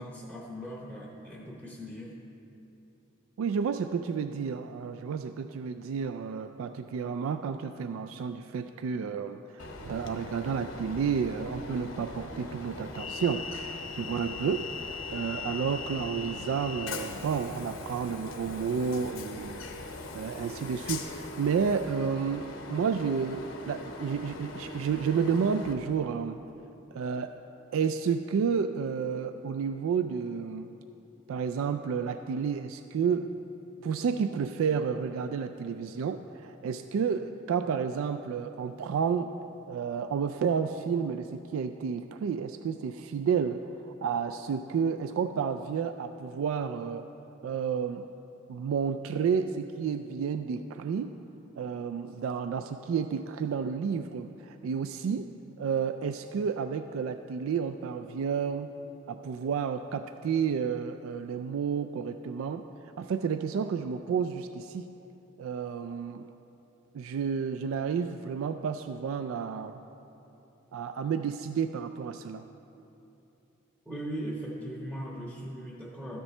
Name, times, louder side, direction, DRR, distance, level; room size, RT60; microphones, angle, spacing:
voice 1, 0.0-2.1 73.9-76.2, equal, 10° right, -3 dB, 0.8 m, -39 dB
voice 2, 3.4-13.5 13.9-19.7 20.1-26.4 26.9-27.3 27.7-30.7 31.3-33.3 33.8-39.3 39.7-47.1 47.4-48.1 48.5-51.1 51.6-55.3 55.6-58.7 59.1-64.9 65.4-66.3 66.9-69.8 70.7-72.4, right 6 dB, 75° right, 9 dB, 0.3 m, -31 dB
Train, 9.6-25.7, left 3 dB, 70° left, 0.8 m, -40 dB
13.5 x 9.9 x 3.2 m, 2.9 s
head